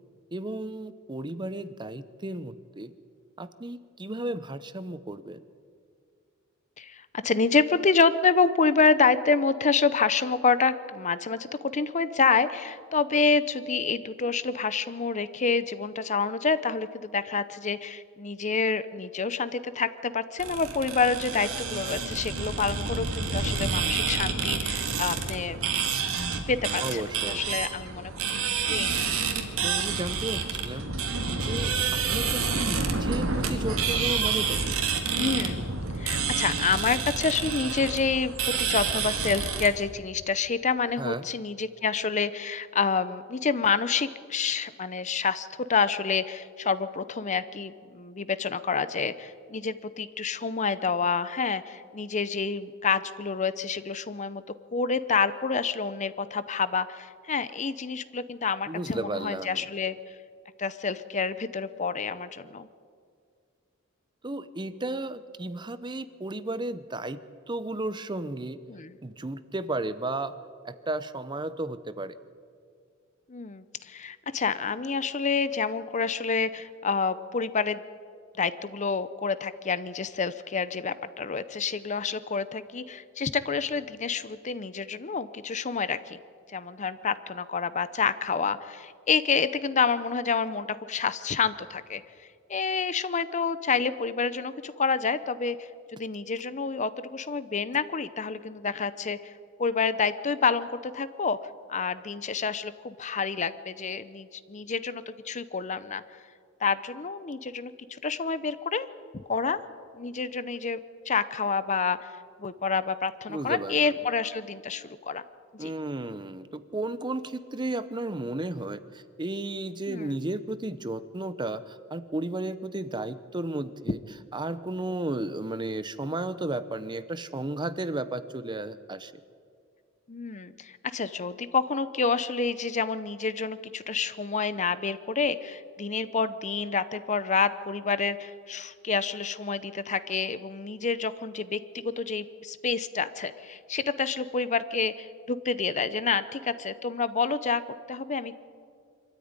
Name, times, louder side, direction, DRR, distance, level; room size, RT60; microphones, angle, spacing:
voice 1, 0.3-2.9 3.4-5.4 26.8-27.4 29.6-34.6 41.0-41.3 58.7-59.7 64.2-68.6 69.0-70.4 70.6-72.2 113.3-113.9 115.6-124.0 124.3-129.1, right 2 dB, 20° right, 14 dB, 0.7 m, -34 dB
voice 2, 6.8-25.8 26.5-29.0 35.2-35.6 36.0-54.4 54.7-60.0 60.6-62.7 68.7-68.9 73.3-77.8 78.4-86.2 86.5-92.0 92.5-99.3 99.6-101.4 101.7-106.0 106.6-107.7 108.0-108.9 109.1-109.6 109.9-110.8 111.1-112.1 112.4-115.2 115.6-115.7 119.9-120.1 130.1-147.6 147.9-148.3, left 5 dB, 35° left, 15 dB, 0.7 m, -28 dB
sound 1, 20.4-39.7, right 5 dB, 85° right, 2.4 m, -29 dB
24.5 x 13.5 x 9.7 m, 2.2 s
head